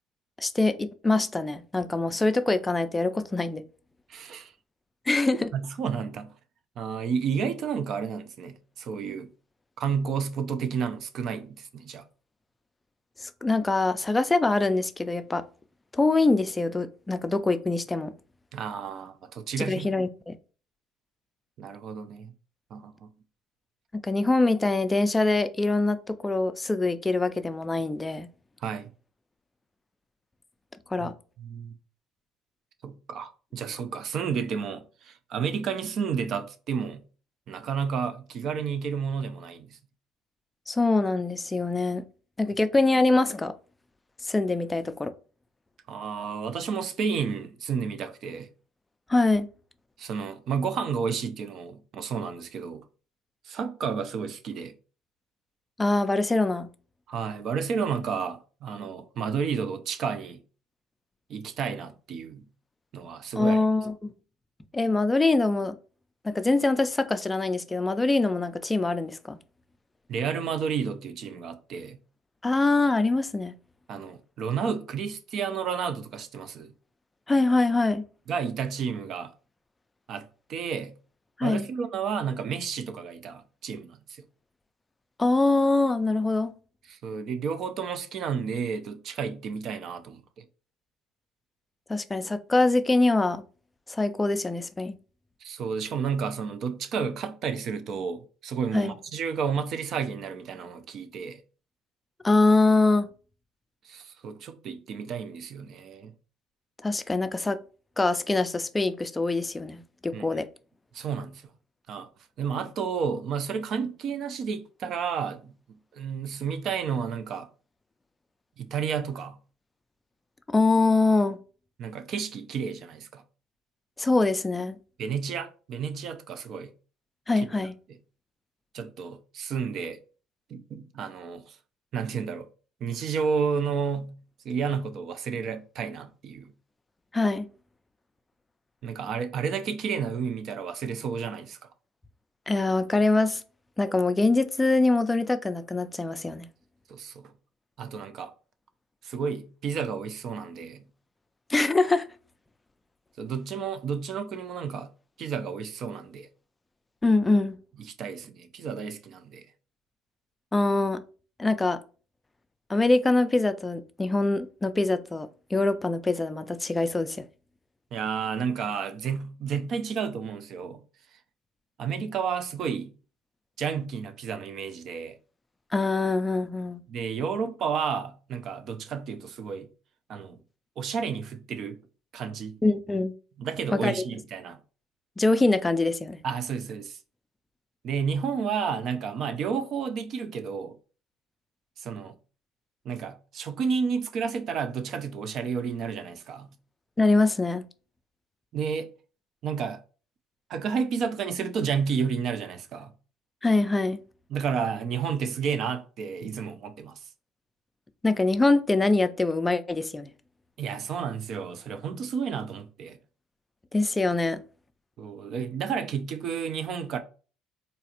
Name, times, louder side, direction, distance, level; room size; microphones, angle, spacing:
voice 1, 0.4-3.6 5.1-5.5 13.2-15.4 15.9-18.1 19.6-20.3 23.9-28.3 30.9-31.1 40.7-42.0 42.4-43.5 44.2-45.1 49.1-49.5 55.8-56.7 63.4-64.1 64.7-65.7 66.2-69.4 72.4-73.5 77.3-78.0 81.4-81.7 85.2-86.5 91.9-93.4 93.9-94.9 98.7-98.9 102.2-103.1 106.8-107.6 108.0-110.5 120.5-121.4 124.0-124.8 127.3-127.7 137.1-137.5 142.5-143.4 143.8-146.5 151.5-152.0 157.0-157.6 160.5-161.0 161.4-161.8 162.7-167.2 175.7-176.8 182.6-183.1 183.7-183.9 185.2-186.2 197.0-197.6 203.4-204.0 208.0-210.1 213.7-214.4, left 2 dB, 15° left, 0.4 m, -24 dB
voice 2, 4.1-4.5 5.3-6.3 6.8-9.3 9.8-12.1 18.5-19.9 21.6-22.3 22.7-23.1 28.6-28.9 31.0-31.1 31.4-31.7 32.8-37.0 37.5-39.8 45.9-48.5 50.0-52.8 53.5-54.7 57.1-60.4 61.3-62.5 62.9-63.6 70.1-72.0 73.9-76.7 78.3-79.3 80.1-80.9 81.4-84.2 86.9-90.4 95.4-101.4 103.8-106.1 110.1-110.4 110.9-111.4 111.9-112.1 112.4-115.6 115.9-117.5 118.6-119.4 121.8-123.2 125.0-126.7 128.7-130.0 130.5-131.6 131.9-132.5 132.8-134.2 134.4-136.5 138.8-141.6 146.9-147.3 147.8-148.3 149.0-150.9 153.2-154.9 155.2-156.3 157.8-159.5 167.9-170.8 171.8-172.9 173.6-175.1 176.9-179.7 180.1-180.4 180.8-181.8 182.1-182.6 183.4-184.6 186.2-187.0 187.8-190.8 191.8-192.1 192.9-196.5 198.5-198.9 199.4-199.8 200.5-202.9 204.3-207.0 210.6-213.0 215.0-217.0, right 6 dB, 55° right, 0.5 m, -31 dB
4.0 x 2.4 x 2.9 m
cardioid pair, 100°, 0 cm